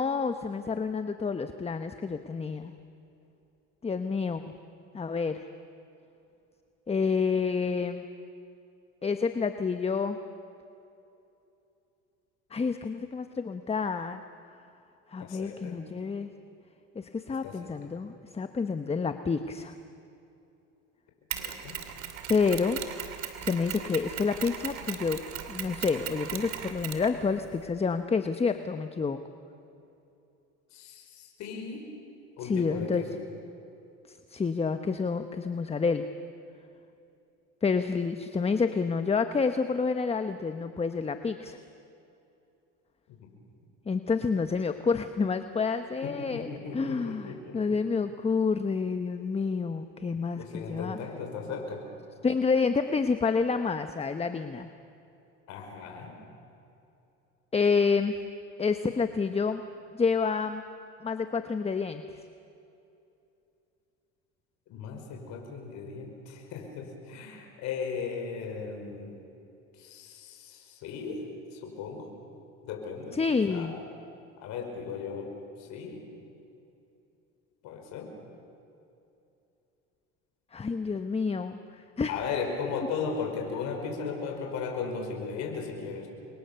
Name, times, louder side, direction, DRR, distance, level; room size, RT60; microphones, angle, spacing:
voice 1, 0.0-2.7 3.8-4.4 4.9-5.5 6.9-8.0 9.0-10.2 12.5-14.2 15.1-16.3 16.9-19.7 22.3-22.8 23.4-25.2 25.5-29.2 32.4-33.0 34.3-36.1 37.6-41.6 43.9-46.5 46.7-51.0 52.2-54.7 57.5-58.1 58.6-59.6 59.9-60.6 61.0-62.0 73.1-73.8 80.5-82.1, left 5 dB, 20° left, 9 dB, 1.1 m, -28 dB
voice 2, 15.2-15.8 17.3-17.9 21.3-21.8 30.7-31.9 32.4-33.3 43.1-43.6 46.0-47.8 50.4-51.8 55.5-56.2 64.7-69.2 69.7-72.1 72.6-73.2 73.5-73.8 74.4-76.1 77.6-78.1 82.1-86.1, left 5 dB, 70° left, 2 dB, 5.0 m, -37 dB
Mechanisms, 21.3-27.6, right 10 dB, 70° right, 2.8 m, -38 dB
29.5 x 23.5 x 6.9 m, 2.8 s
supercardioid pair, 90°, 29 cm